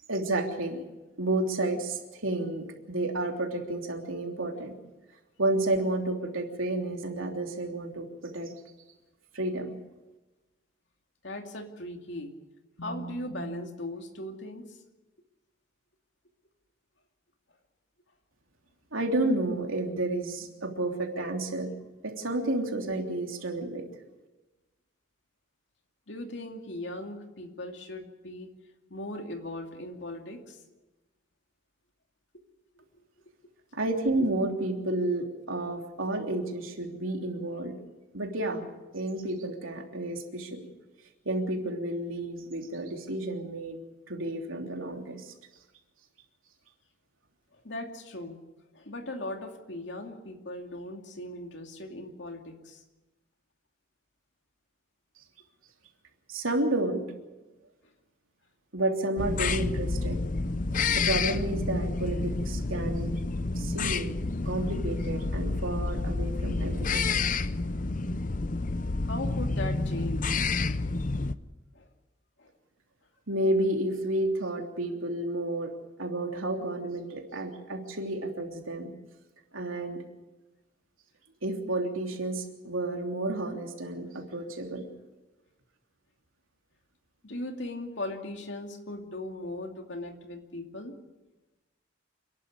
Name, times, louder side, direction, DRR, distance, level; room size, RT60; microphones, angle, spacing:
voice 1, 0.1-0.8 1.2-4.7 5.4-8.5 9.3-9.7 18.9-21.7 22.0-23.8 33.7-37.7 38.1-40.6 41.2-43.8 44.1-45.3 56.3-57.0 58.7-60.2 60.9-63.1 63.6-64.1 64.4-67.2 73.3-75.7 76.0-78.9 79.5-80.0 81.4-84.9, right 2 dB, 85° right, 2 dB, 3.2 m, -31 dB
voice 2, 11.2-12.3 12.8-14.8 26.1-28.5 28.9-30.6 32.3-32.4 32.9-33.0 47.5-48.4 48.7-52.8 63.5-63.9 69.0-70.7 71.1-71.2 71.7-71.9 72.4-72.5 87.2-90.9, left 1 dB, 60° left, 3 dB, 2.6 m, -38 dB
sound 1, 59.2-71.3, left 3 dB, 40° left, 0.7 m, -29 dB
28.5 x 11.5 x 9.6 m, 1.1 s
head